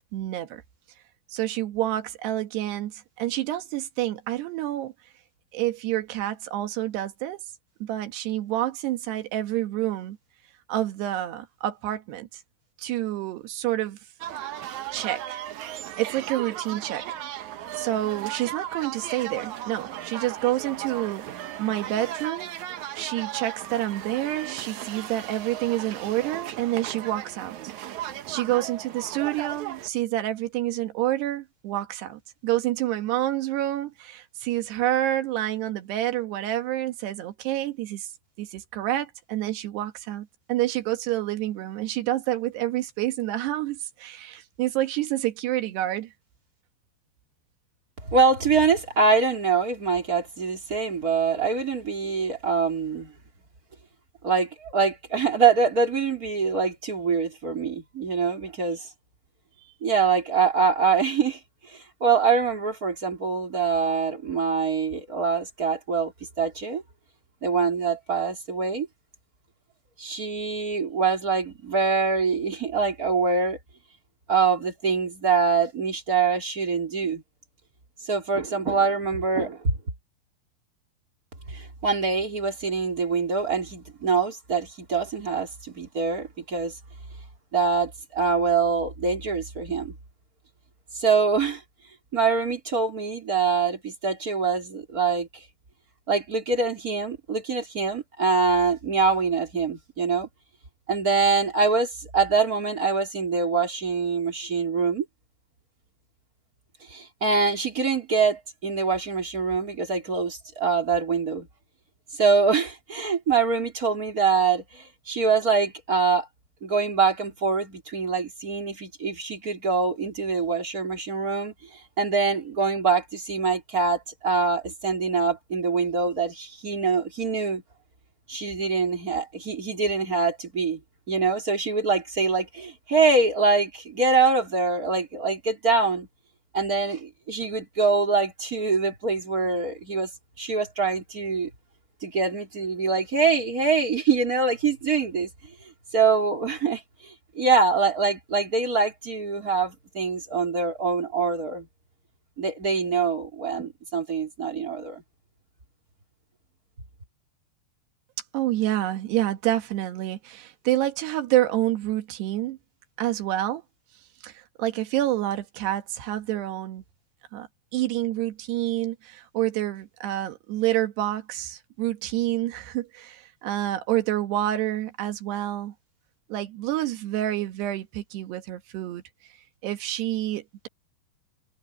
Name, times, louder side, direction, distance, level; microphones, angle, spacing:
voice 1, 0.1-0.6 1.3-4.9 5.5-7.4 7.8-10.2 10.7-12.3 12.8-14.0 14.9-15.4 16.0-17.1 17.8-22.5 23.0-27.7 28.3-38.1 38.4-46.1 158.3-162.6 163.0-163.6 164.2-166.8 167.3-175.7 176.3-179.0 179.6-180.7, right 14 dB, 85° right, 3.6 m, -28 dB
sound 1, 14.2-29.9, right 12 dB, 70° right, 1.8 m, -36 dB
voice 2, 48.0-53.1 54.2-58.9 59.8-61.4 61.7-66.1 66.4-66.8 67.4-68.9 70.0-73.6 74.3-77.2 78.0-79.7 81.5-86.7 87.5-89.9 90.9-91.6 92.1-95.3 96.1-100.3 100.9-105.1 106.9-111.5 112.2-116.3 116.6-127.6 128.3-130.8 131.1-136.1 136.5-140.1 140.4-141.5 142.0-145.3 145.9-151.7 152.4-155.0, right 4 dB, 25° right, 3.6 m, -24 dB
omnidirectional pair, 4.7 m